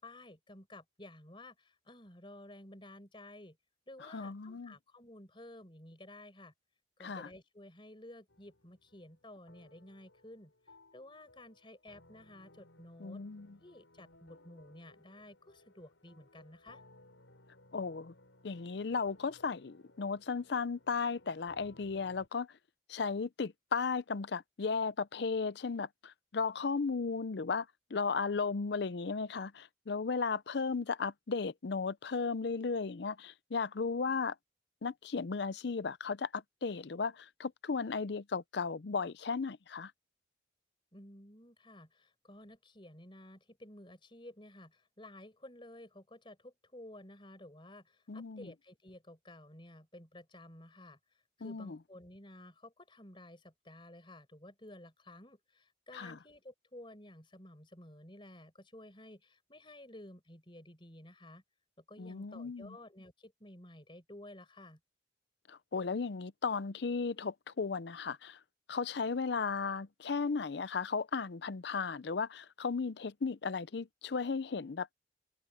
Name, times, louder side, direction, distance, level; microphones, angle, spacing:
voice 1, 0.0-3.6 3.9-6.5 7.0-10.5 10.9-13.2 13.6-16.8 40.9-51.0 51.4-61.4 61.9-64.8, left 1 dB, 25° left, 4.8 m, -53 dB
voice 2, 4.0-4.7 7.0-7.3 13.0-13.6 17.7-18.1 18.4-22.5 22.9-34.4 34.8-39.9 48.1-48.5 51.4-51.8 55.9-56.2 62.0-62.8 65.5-68.4 68.7-74.9, left 4 dB, 60° left, 0.5 m, -35 dB
sound 1, 8.3-22.3, left 2 dB, 85° left, 7.8 m, -62 dB
head